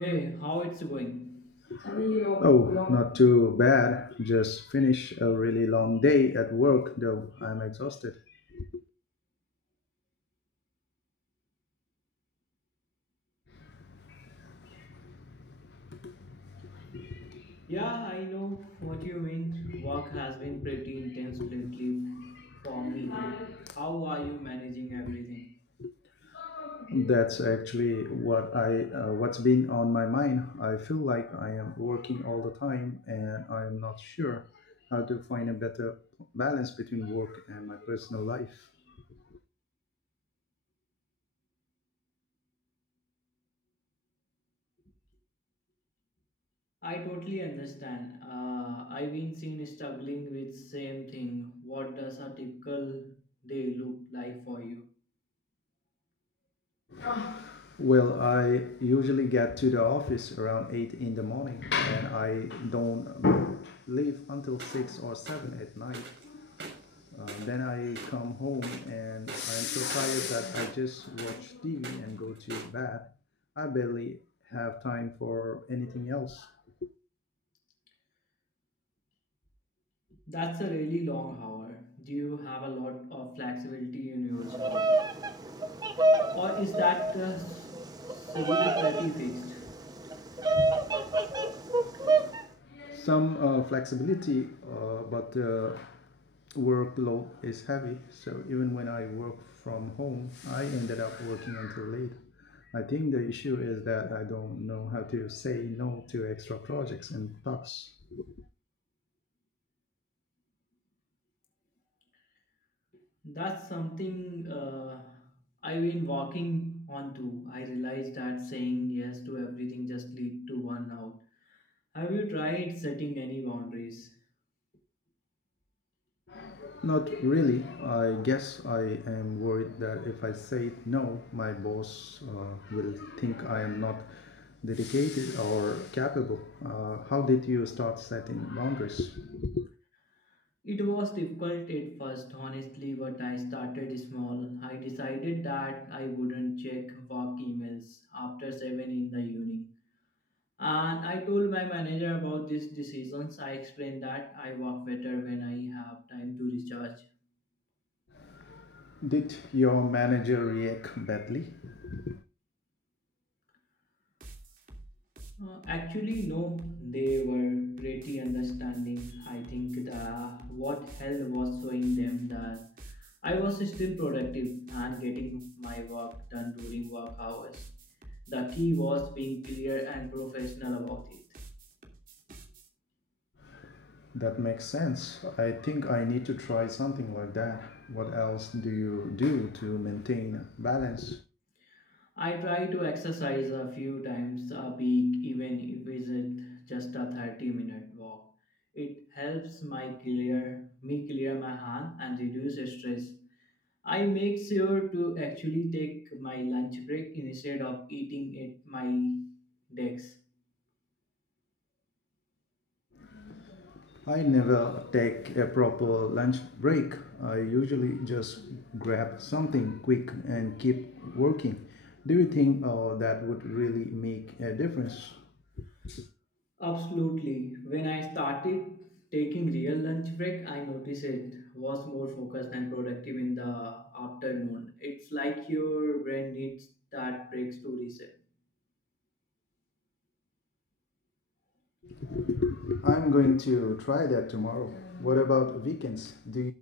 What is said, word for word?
Hey, how it's going? Oh, not too bad. Just finished a really long day at work, though I'm exhausted. Yeah, I know what you mean. Work has been pretty intense lately for me too. How are you managing everything? That's actually what I uh, what's been on my mind. I feel like I am working all the time, and I am not sure how to find a better balance between work and my personal life. I totally understand. Uh, I've been seen struggling with same thing. What does a typical day look like for you? Well, I usually get to the office around eight in the morning, and I don't leave until six or seven at night. Uh, then I come home and I'm so tired that I just watch T V and go to bed. I barely have time for anything else. That's a really long hour. Do you have a lot of flexibility in your job? Or is that uh, schedule pretty fixed? Some uh, flexibility, uh, but the workload is heavy. So even when I work from home, I ended up working until late. I think the issue is that I don't know how to say no to extra projects and tasks. That's something uh, I've been working on too. I realized that saying yes to everything just lead to one out. Have you tried setting any boundaries? Not really. I guess I am worried that if I say no, my boss uh, will think I am not dedicated or capable. Uh, how did you start setting boundaries? It was difficult at first, honestly, but I started small. I decided that I wouldn't check work emails after seven in the evening. And I told my manager about these decisions. I explained that I work better when I have time to recharge. Did your manager react badly? Uh, actually, no, they were pretty understanding. I think the what helped was showing them that I was still productive and getting my work done during work hours. The key was being clear and professional about it. That makes sense. I think I need to try something like that. What else do you do to maintain balance? I try to exercise a few times a week, even if it's just a thirty minute walk. It helps my clear me clear my hand and reduce stress. I make sure to actually take my lunch break instead of eating at my desk. I never take a proper lunch break. I usually just grab something quick and keep working. Do you think uh, that would really make a difference? Absolutely. When I started taking real lunch break, I noticed it was more focused and productive in the afternoon. It's like your brain needs that breaks to reset. I'm going to try that tomorrow. What about weekends? Do you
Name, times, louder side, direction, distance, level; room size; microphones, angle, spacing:
voice 1, 0.0-1.4 17.7-22.4 22.6-23.4 23.7-25.5 46.8-53.2 53.4-54.8 80.3-85.0 86.3-87.7 88.1-89.7 113.2-115.2 115.6-121.2 121.9-124.1 140.6-149.7 150.6-157.0 165.4-172.7 173.2-177.7 178.3-181.2 192.2-198.3 198.7-203.1 203.8-209.3 209.7-210.1 226.6-236.7 236.9-238.1, left 1 dB, 50° left, 4.7 m, -34 dB
voice 2, 1.7-8.8 13.5-17.7 18.8-19.1 19.6-19.9 20.5-20.6 21.1-21.7 22.1-23.8 24.9-25.5 25.8-25.9 26.2-34.6 34.9-36.0 36.3-38.7 56.9-66.6 66.9-73.1 73.6-74.2 74.5-76.5 76.8-76.9 91.8-96.1 96.5-108.2 126.3-139.7 158.1-162.2 183.4-191.2 213.0-225.2 225.8-226.1 241.8-246.5, left 4 dB, 70° left, 0.6 m, -30 dB
sound 1, 64.6-64.9 65.3-65.5 65.9-66.2 66.5-67.6 67.9-68.3 68.5-68.9 69.2-71.5 71.8-72.8, right 3 dB, 80° right, 5.6 m, -41 dB
Bird vocalization bird call bird song, 84.4-92.4, right 2 dB, 20° right, 1.0 m, -29 dB
sound 2, 164.2-167.3 167.8-182.7, right 2 dB, 50° right, 2.9 m, -48 dB
19.0 x 8.2 x 2.6 m
head